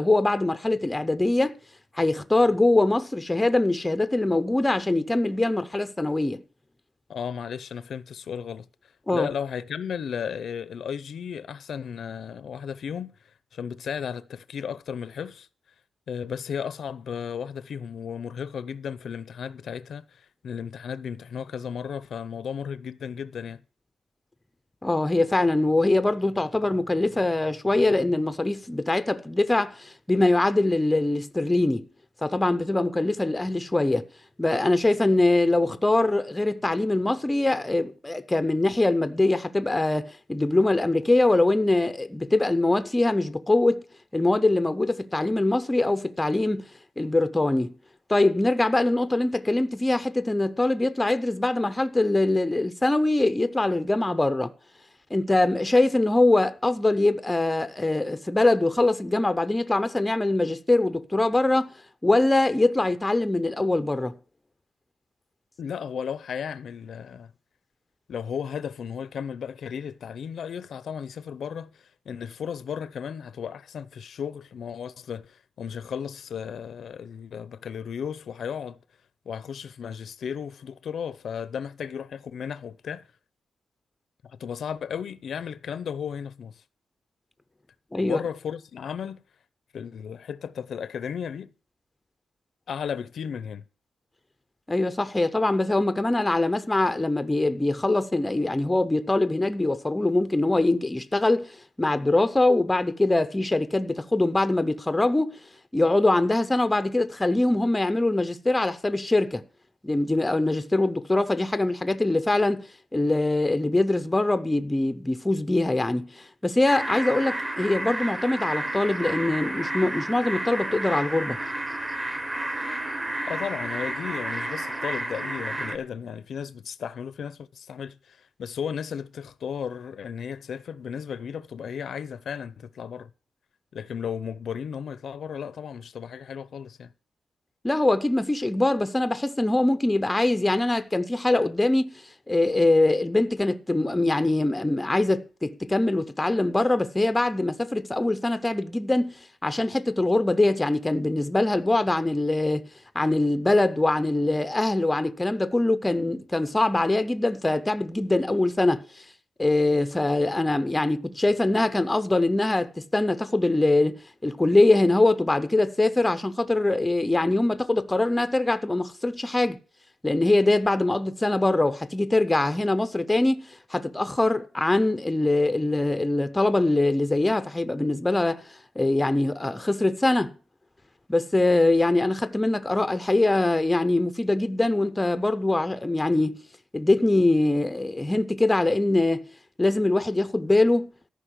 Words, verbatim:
هو بعد مرحلة الإعدادية هيختار جوه مصر شهادة من الشهادات اللي موجودة عشان يكمل بيها المرحلة الثانوية. اه معلش انا فهمت السؤال غلط. لا اه لو هيكمل الاي جي احسن آه، واحدة فيهم عشان بتساعد على التفكير اكتر من الحفظ. آه، بس هي اصعب آه، واحدة فيهم ومرهقة جدا في الامتحانات بتاعتها، ان الامتحانات بيمتحنوها كذا مرة، فالموضوع مرهق جدا جدا يعني. اه هي فعلا، وهي برضو تعتبر مكلفة شوية لأن المصاريف بتاعتها بتدفع بما يعادل ال- الاسترليني، فطبعا بتبقى مكلفة للأهل شوية. بقى أنا شايفة إن لو اختار غير التعليم المصري آه، كمن الناحية المادية هتبقى الدبلومة الأمريكية، ولو إن بتبقى المواد فيها مش بقوة المواد اللي موجودة في التعليم المصري أو في التعليم البريطاني. طيب نرجع بقى للنقطة اللي أنت اتكلمت فيها، حتة إن الطالب يطلع يدرس بعد مرحلة ال- ال- الثانوي يطلع للجامعة بره. انت شايف ان هو افضل يبقى آه، في بلد ويخلص الجامعة وبعدين يطلع مثلا يعمل الماجستير ودكتوراه بره، ولا يطلع يتعلم من الاول بره؟ لا هو لو هيعمل آه، لو هو هدفه ان هو يكمل بقى كارير التعليم، لا يطلع طبعا يسافر بره. ان الفرص بره كمان هتبقى احسن في الشغل. ما هو اصل هو مش هيخلص آه، البكالوريوس وهيقعد وهيخش في ماجستير وفي دكتوراه، فده محتاج يروح ياخد منح وبتاع. هتبقى صعب قوي يعمل الكلام ده وهو هنا في مصر. ايوه. بره فرص العمل في الحتة بتاعت الأكاديمية دي أعلى بكتير من هنا. ايوه صح، هي طبعا، بس هم كمان انا على ما اسمع لما بي- بيخلص هنا- يعني هو بيطالب هناك بيوفروا له ممكن ان هو ينج- يشتغل مع الدراسه، وبعد كده في شركات بتاخدهم بعد ما بيتخرجوا يقعدوا عندها سنه، وبعد كده تخليهم هم يعملوا الماجستير على حساب الشركه. دي دي- او الماجستير والدكتوراه، فدي حاجه من الحاجات اللي فعلا اللي اللي بيدرس بره بي بي بيفوز بيها يعني. بس هي عايزه اقول لك هي برضو معتمده على الطالب، لان مش م- مش معظم الطلبه بتقدر على الغربه. اه طبعا هي دي يعني مش بس الطالب، ده اي بني ادم يعني. في ناس بتستحمل وفي ناس ما بتستحملش. بس هو الناس اللي بتختار ان هي تسافر بنسبة كبيرة بتبقى هي عايزة فعلا تطلع بره. لكن لو مجبرين ان هم يطلعوا بره، لا طبعا مش تبقى حاجة حلوة خالص يعني. لا هو اكيد مفيش اجبار، بس انا بحس ان هو ممكن يبقى عايز. يعني انا كان في حالة قدامي آه، آه، البنت كانت م- يعني م- عايزة ت- تكمل وتتعلم بره، بس هي بعد ما سافرت في اول سنة تعبت جدا عشان حتة الغربة ديت. يعني كان بالنسبة لها البعد عن ال- عن البلد وعن الاهل وعن الكلام ده كله كان كان صعب عليها جدا، فتعبت جدا اول سنة. آه، فانا يعني كنت شايفه انها كان افضل انها تستنى تاخد ال- الكليه هنا هوت وبعد كده تسافر، عشان خاطر آه، يعني يوم ما تاخد القرار انها ترجع تبقى ما خسرتش حاجه. لان هي ديت بعد ما قضت سنه بره وهتيجي ترجع هنا مصر تاني هتتاخر عن ال- ال- الطلبه اللي اللي زيها، فهيبقى بالنسبه لها آه، يعني آه، خسرت سنه. بس آه، يعني انا خدت منك اراء الحقيقه يعني مفيده جدا، وانت برضو ع- يعني اديتني هنت كده على ان لازم الواحد ياخد باله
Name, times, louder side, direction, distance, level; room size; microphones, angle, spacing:
voice 1, 0.0-1.5 2.0-6.4 9.1-9.3 24.8-31.9 32.2-34.1 34.4-43.8 44.1-46.6 47.0-47.7 48.1-54.5 55.1-61.7 62.0-64.2 87.9-88.2 94.7-101.5 101.8-105.4 105.7-109.5 109.8-112.7 112.9-121.4 137.6-141.9 142.3-149.1 149.4-152.7 152.9-158.8 159.4-169.6 170.0-178.4 178.8-180.3 181.1-186.4 186.7-189.3 189.6-190.9, left 2 dB, 10° left, 0.6 m, -23 dB
voice 2, 7.1-8.7 9.1-13.1 13.5-15.5 16.1-23.6 65.6-67.3 68.1-78.8 79.3-83.1 84.2-86.6 88.0-89.2 89.7-91.5 92.7-93.6 123.3-133.1 133.7-136.9, left 7 dB, 60° left, 0.6 m, -34 dB
sound 1, 116.7-125.8, right 1 dB, 20° right, 1.0 m, -31 dB
13.5 x 5.2 x 8.1 m
wide cardioid pair, 165°, 0 cm